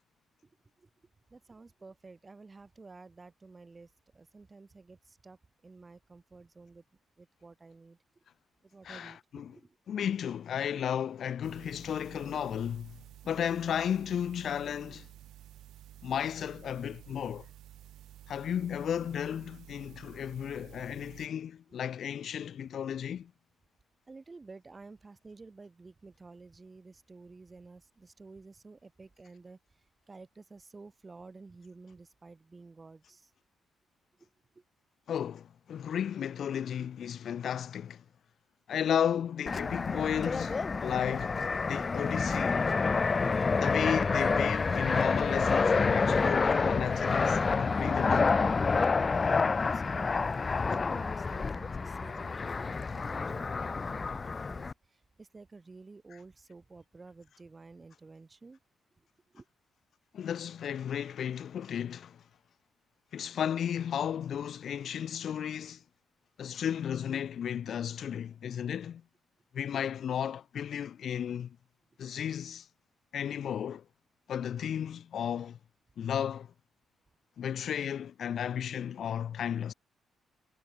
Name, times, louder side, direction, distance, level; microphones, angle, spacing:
voice 1, 1.3-6.8 7.2-8.0 8.6-9.8 22.6-22.7 24.1-33.3 34.2-34.3 34.5-34.6 49.6-58.6 59.0-59.5, right 3 dB, 20° right, 2.9 m, -52 dB
voice 2, 8.8-9.5 9.9-15.1 16.0-17.5 18.3-23.3 35.1-38.0 38.7-42.6 43.6-48.4 60.1-62.2 63.1-65.8 66.4-69.0 69.5-71.6 72.0-72.7 73.1-73.8 74.3-75.6 76.0-76.5 77.4-79.7, left 9 dB, 60° left, 2.0 m, -34 dB
sound 1, 11.4-21.3, right 12 dB, 90° right, 1.8 m, -52 dB
Fixed-wing aircraft airplane, 39.5-54.7, left 4 dB, 30° left, 0.4 m, -28 dB
cardioid pair, 135°, 0 cm